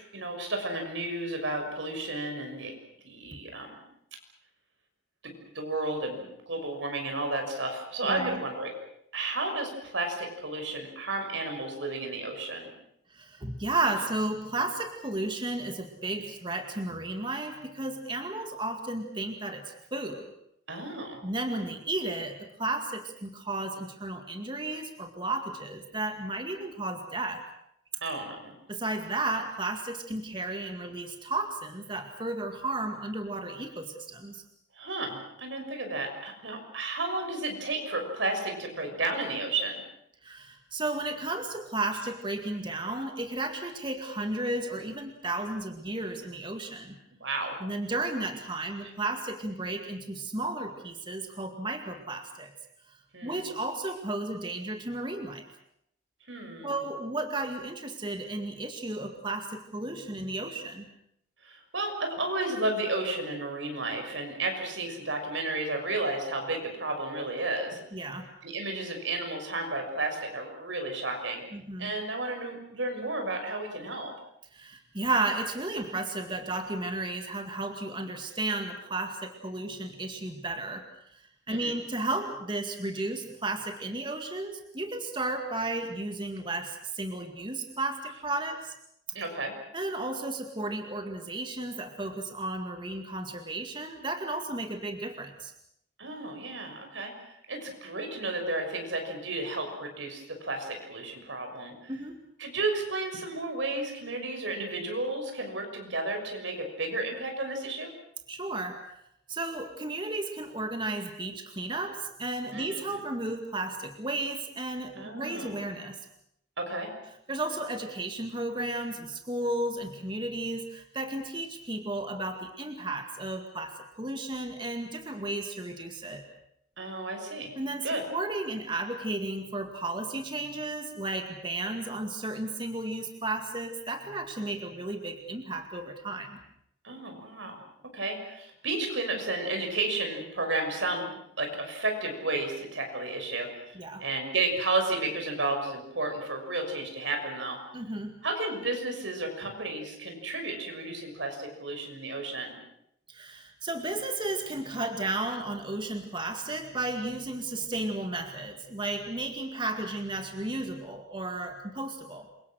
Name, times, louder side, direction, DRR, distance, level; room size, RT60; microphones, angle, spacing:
voice 1, 0.0-2.7 3.0-3.8 5.2-8.7 9.1-12.7 20.7-21.2 28.0-28.5 34.7-39.8 47.2-47.6 53.1-53.5 56.3-56.7 61.4-67.8 68.4-71.4 71.8-74.1 81.5-81.7 89.1-89.5 96.0-101.9 102.4-107.9 112.5-113.0 114.9-115.5 116.6-116.9 126.8-127.5 127.8-128.0 136.8-137.6 137.9-147.6 148.2-152.6, right 2 dB, 85° right, 4 dB, 6.5 m, -32 dB
voice 2, 8.0-8.4 13.1-20.3 21.2-27.4 28.7-34.4 40.2-47.0 47.6-52.5 52.9-53.0 53.2-55.5 56.6-60.9 67.9-68.3 71.5-71.9 74.5-88.7 89.7-95.5 101.9-102.2 108.3-108.8 109.3-116.0 117.3-126.2 127.6-136.4 143.8-144.0 147.7-148.1 153.1-162.3, right 2 dB, 25° right, 5 dB, 2.0 m, -33 dB
28.0 x 24.5 x 6.4 m, 0.74 s
head